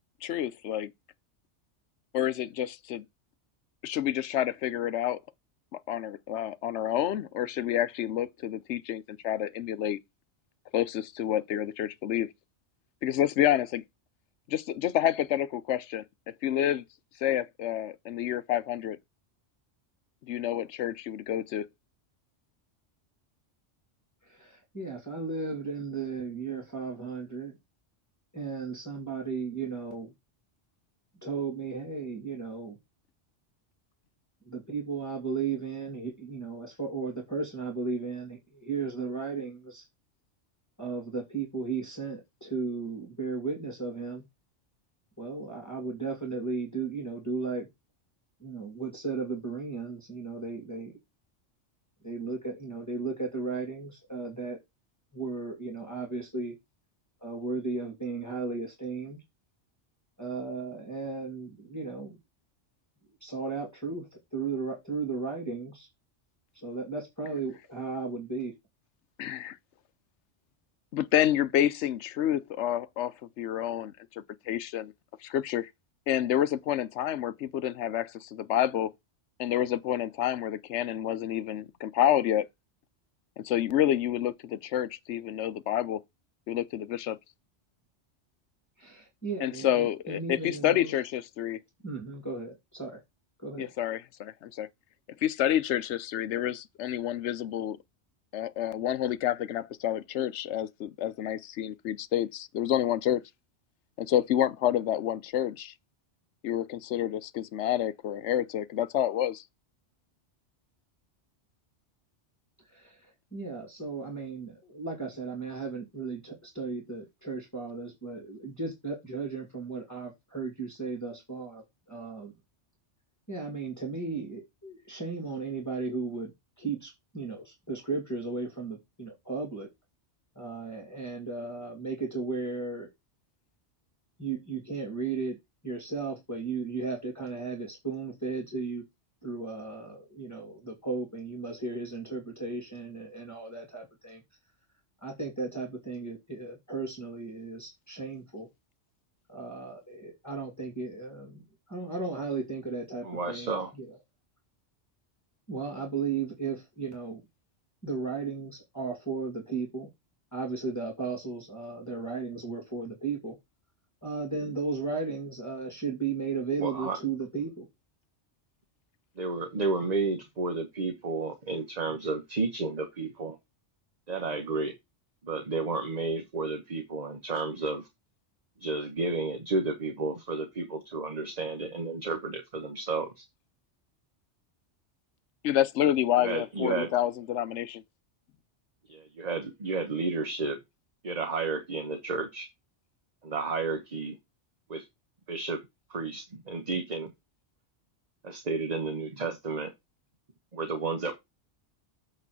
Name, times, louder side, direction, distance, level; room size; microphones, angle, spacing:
voice 1, 0.2-0.9 2.1-3.0 3.8-5.2 5.7-10.0 10.7-12.3 13.0-13.8 14.5-16.0 16.4-16.8 17.2-19.0 20.3-21.7 69.2-69.6 70.9-73.9 74.5-74.9 75.2-75.7 76.1-78.9 79.4-82.5 83.4-86.0 86.5-87.2 89.4-91.6 93.6-94.7 95.2-97.8 98.3-103.2 104.0-105.7 106.4-109.4 185.4-187.8, left 11 dB, 75° left, 0.9 m, -28 dB
voice 2, 24.3-27.6 28.3-30.1 31.2-32.8 34.5-39.9 40.8-44.2 45.2-47.7 48.4-50.9 52.0-54.6 55.1-56.5 57.2-59.2 60.2-62.2 63.2-65.9 66.6-68.5 88.8-90.9 91.8-93.0 93.4-93.7 112.7-113.1 113.3-122.3 123.3-126.3 126.6-129.7 130.4-132.9 134.2-135.4 135.6-138.8 139.2-144.2 145.0-148.5 149.3-153.9 155.5-157.2 157.8-159.9 160.3-163.4 164.0-167.7, right 4 dB, 15° left, 2.2 m, -35 dB
voice 3, 153.0-153.7 166.6-167.0 169.2-173.4 174.1-174.7 175.2-177.9 178.6-183.2 186.2-186.9 188.9-190.6 191.0-192.5 193.2-194.2 194.7-194.8 195.3-195.6 195.9-197.1 198.2-199.7 200.5-201.1, right 3 dB, 40° right, 1.0 m, -32 dB
8.2 x 3.2 x 6.0 m
omnidirectional pair, 1.2 m